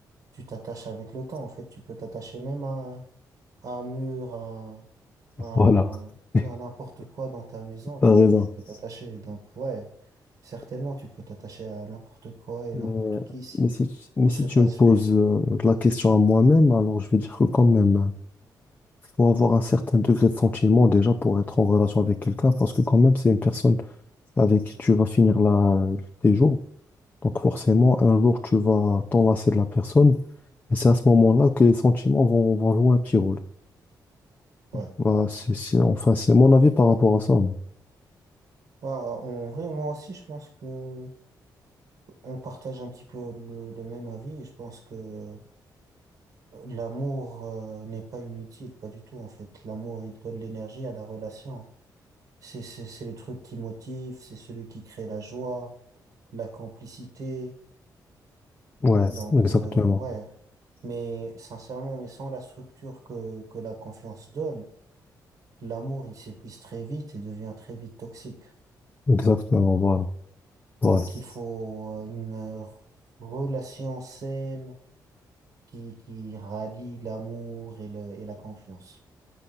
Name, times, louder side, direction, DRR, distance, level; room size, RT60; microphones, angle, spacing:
voice 1, 0.3-3.0 3.6-4.8 5.4-6.1 6.4-8.3 8.7-9.9 10.4-13.8 14.2-15.1 34.7-34.9 38.8-41.1 42.2-45.4 46.5-51.7 52.4-55.7 56.3-57.6 59.1-60.3 60.8-64.7 65.6-68.5 70.9-72.8 73.2-74.7 75.7-79.0, right 3 dB, 65° right, 4 dB, 1.5 m, -37 dB
voice 2, 5.6-5.9 6.3-6.5 8.0-8.5 12.7-13.2 13.6-13.9 14.2-18.1 19.2-23.8 24.4-26.6 27.2-30.2 30.7-33.4 35.0-37.5 58.8-60.0 69.1-70.1 70.8-71.1, left 3 dB, 25° left, 3 dB, 0.5 m, -19 dB
8.5 x 5.6 x 4.0 m, 0.67 s
cardioid pair, 140°, 7 cm